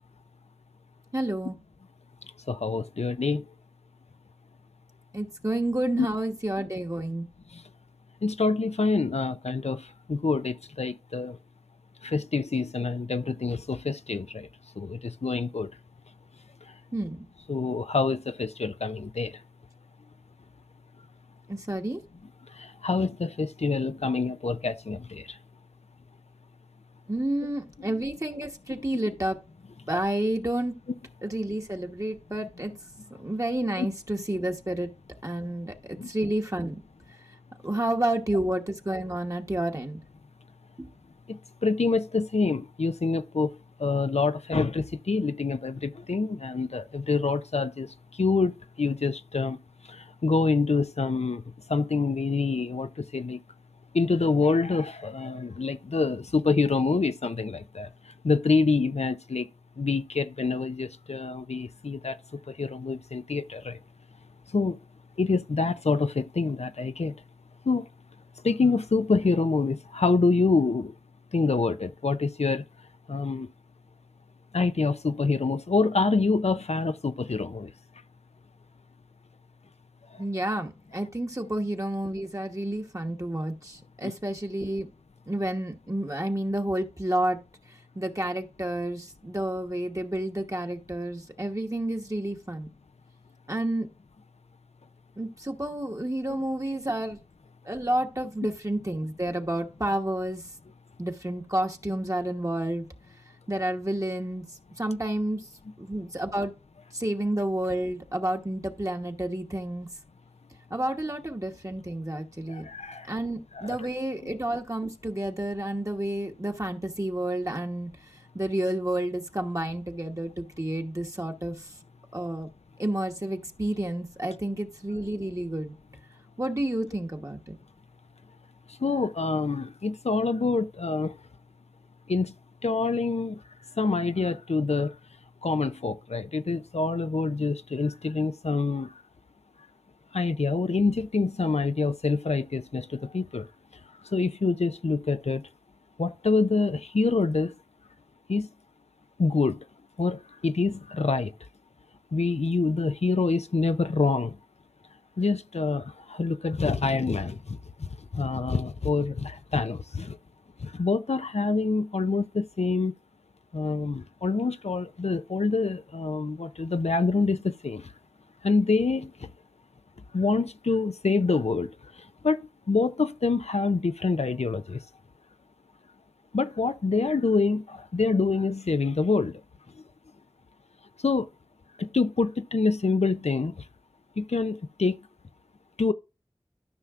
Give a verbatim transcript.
Hello, So how was your day? it's going good. How is your day going? It's totally fine. Uh, kind of good. It's like the festive season and everything is so festive, right? So it is going good. Hmm. So how is the festival coming there? Sorry? How is the festival coming up or catching up there? Mm, everything is pretty lit up. I don't really celebrate, but it's very nice to see the spirit and it's really fun. How about you? What is going on at your end? It's pretty much the same. Using up of a lot of electricity, lighting up everything, and uh, every roads are just cute. You just um, go into some something very what to say like into the world of um, like the superhero movies, something like that. The three D image, like we get whenever just uh, we see that superhero movies in theater, right? So it is that sort of a thing that I get. So speaking of superhero movies, how do you think about it? What is your um, idea of superhero movies, or are you a fan of superhero movies? Yeah, I think superhero movies are really fun to watch, especially when, I mean, the whole plot, the characters, the way they build the characters, everything is really fun. And superhero movies are a lot of different things. They're about powers, different costumes are involved, there are villains, sometimes it's about saving the world, about interplanetary things, about a lot of different things actually. And the way it all comes together and the way the fantasy world and the real world is combined together to create this sort of uh, immersive experience, I think it's really, really good. What do you think about it? So um, it's all about uh, installing some idea to the common folk, right? It is all about just instilling some idea or injecting some idea of self-righteousness to the people. So if you just look at it, whatever the hero does is good or it is right. We you the hero is never wrong. Just uh, look at the Iron Man uh, or Thanos. Both are having almost the same, um, almost all the all the um, what the background is the same, and they wants to save the world, but both of them have different ideologies. But what they are doing, they are doing is saving the world. So to put it in a simple thing, you can take two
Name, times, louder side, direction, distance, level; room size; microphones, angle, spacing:
voice 1, 1.1-1.6 5.1-7.3 16.9-17.2 21.5-22.0 27.1-29.4 29.9-30.8 31.2-32.7 33.2-34.9 35.2-36.8 37.6-40.0 40.8-41.0 80.2-84.9 85.3-87.4 87.7-92.7 93.5-93.9 95.2-97.2 97.6-100.4 101.0-102.9 103.5-104.4 104.8-105.5 105.8-106.5 106.9-109.9 110.7-112.7 113.1-117.9 118.3-121.7 122.1-122.5 122.8-125.7 126.4-127.6, right 1 dB, 30° right, 1.1 m, -30 dB
voice 2, 2.5-3.5 6.0-6.1 7.5-7.6 8.2-11.4 12.0-14.5 14.8-15.7 17.5-19.4 22.5-25.4 27.8-27.9 33.8-33.9 36.0-36.1 41.3-43.5 43.8-49.6 49.9-51.4 51.7-53.4 53.9-59.5 59.8-62.2 62.5-63.8 64.5-64.8 65.2-67.1 67.6-67.9 68.4-70.9 71.3-72.6 73.1-73.5 74.5-77.7 80.1-80.2 84.0-84.1 96.3-96.4 96.7-96.8 112.5-113.1 113.6-113.8 128.7-131.2 132.1-132.3 132.6-133.4 133.8-135.0 135.4-139.0 140.1-143.5 144.0-145.5 146.0-147.5 148.3-148.5 149.2-149.6 150.0-151.3 152.1-154.4 155.2-160.2 160.6-162.9 163.5-167.9 168.4-169.3 170.1-174.8 176.3-179.4 179.8-179.9 181.0-181.3 181.8-183.6 184.2-185.0 185.8-185.9, left 4 dB, 85° left, 0.5 m, -26 dB
13.0 x 5.7 x 2.4 m
wide cardioid pair, 40°, 11 cm